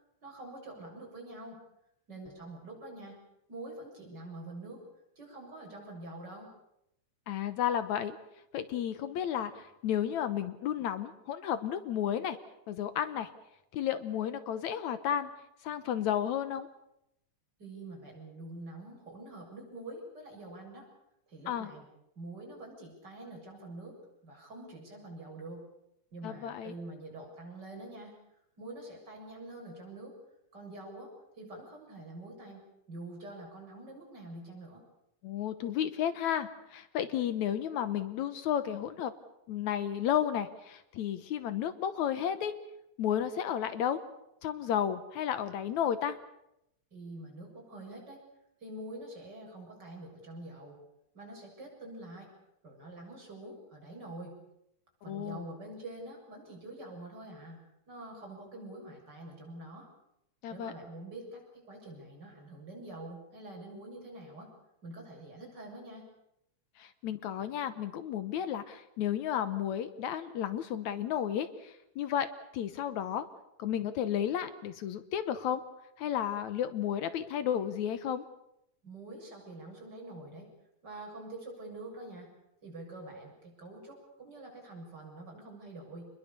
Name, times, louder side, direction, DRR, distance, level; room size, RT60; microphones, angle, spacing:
voice 1, 0.2-1.6 2.1-3.2 3.5-4.8 5.2-6.5 17.6-20.9 21.3-21.9 22.2-24.0 24.2-25.6 26.1-28.2 28.6-30.1 30.5-32.6 32.9-34.8 46.9-48.2 48.6-50.8 51.1-52.3 52.6-54.3 55.0-57.6 57.9-59.9 60.5-64.5 64.8-66.0 78.8-80.5 80.8-82.3 82.6-86.1, right 2 dB, 30° right, 0 dB, 7.8 m, -46 dB
voice 2, 7.3-8.2 8.5-12.4 12.7-13.3 13.7-15.3 15.6-16.7 21.5-21.7 26.2-26.7 35.2-39.1 39.5-42.5 43.0-44.0 44.4-46.2 55.1-55.4 60.4-60.7 66.8-73.3 73.6-75.6 76.0-78.2, left 9 dB, 70° left, 12 dB, 2.2 m, -32 dB
27.0 x 21.5 x 6.9 m, 0.81 s
omnidirectional pair, 3.7 m